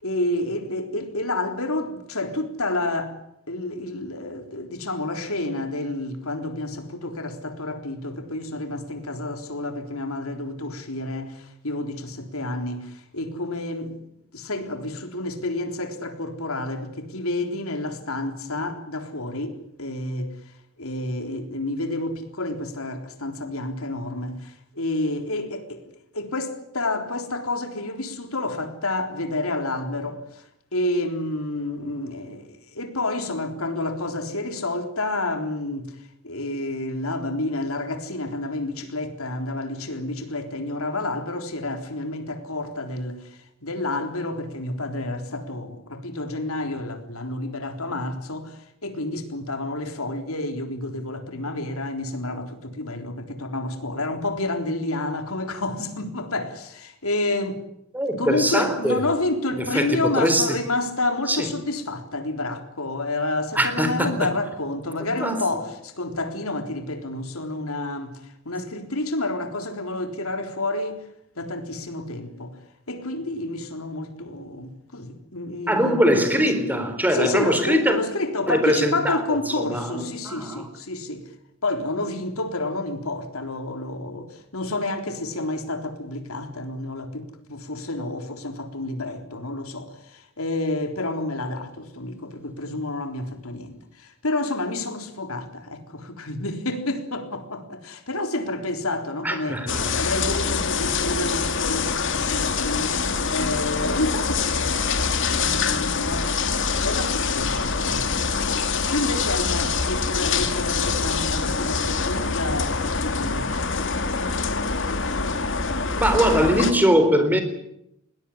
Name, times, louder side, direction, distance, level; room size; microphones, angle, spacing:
voice 1, 0.0-3.2 3.5-14.0 14.3-20.3 20.8-25.8 26.1-30.4 30.7-36.0 36.2-57.6 58.1-71.0 71.4-72.6 72.9-76.8 77.1-81.3 81.6-99.6 100.0-106.3 106.8-108.3 108.9-113.5 114.9-115.1 116.3-116.8 117.1-117.3, left 2 dB, 80° left, 3.8 m, -29 dB
voice 2, 57.9-59.1 59.5-60.6 61.3-61.5 63.6-64.1 65.0-65.4 75.7-78.0 78.5-80.7 99.2-99.9 116.0-117.4, equal, 10° right, 4.0 m, -22 dB
sound 1, 99.7-116.7, left 5 dB, 60° left, 2.5 m, -25 dB
20.5 x 20.0 x 9.9 m
head